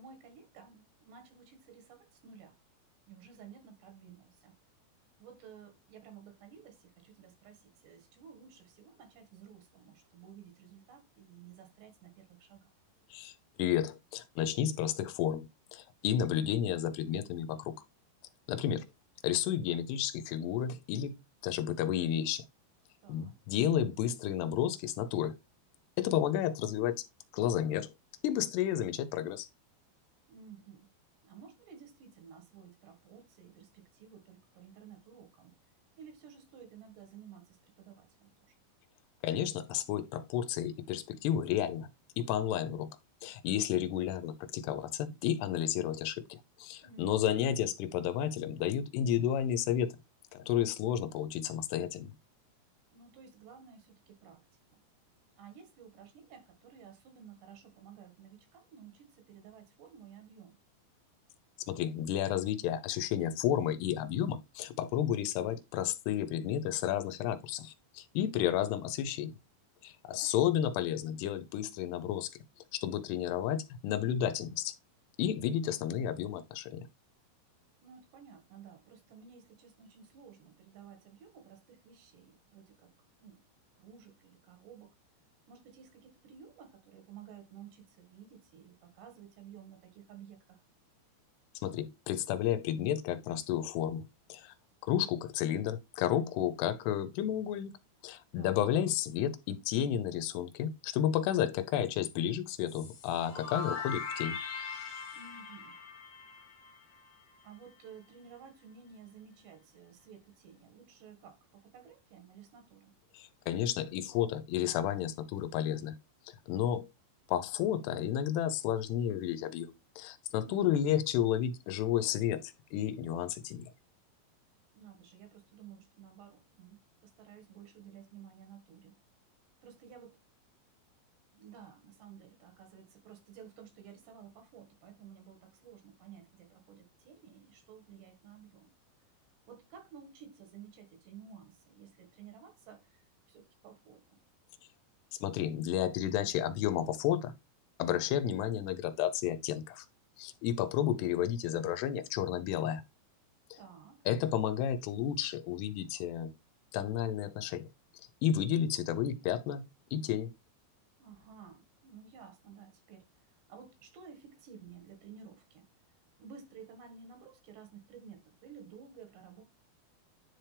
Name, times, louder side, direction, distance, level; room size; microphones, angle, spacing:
voice 1, 0.0-2.6 3.1-4.6 5.2-12.7 23.0-23.4 30.3-30.9 31.2-35.5 36.0-38.6 46.8-47.4 52.9-54.5 54.7-54.8 55.4-60.6 70.1-70.6 77.8-82.9 83.2-83.4 83.8-84.9 85.5-90.6 98.4-98.7 105.1-105.8 107.4-112.9 120.3-121.0 124.7-129.0 129.6-130.2 131.3-138.7 139.5-144.2 153.6-154.1 161.0-165.7 166.2-169.4, right 7 dB, 80° right, 3.8 m, -54 dB
voice 2, 13.6-15.5 15.7-17.7 18.5-18.9 19.2-22.4 23.1-25.3 26.0-27.0 27.3-27.9 28.2-29.5 39.2-41.9 42.2-42.9 43.2-50.0 50.3-52.1 61.7-69.3 69.8-72.3 72.7-74.7 75.2-76.9 91.6-94.0 94.3-94.5 94.9-97.7 98.0-104.4 113.1-115.9 116.3-116.9 117.3-119.7 120.0-123.7 145.2-147.3 147.8-149.9 150.2-152.8 153.5-153.6 154.1-156.3 156.7-157.7 158.2-160.3, left 10 dB, 80° left, 2.8 m, -32 dB
sound 1, 102.7-107.4, left 6 dB, 65° left, 2.6 m, -41 dB
10.0 x 4.5 x 3.3 m
omnidirectional pair, 4.9 m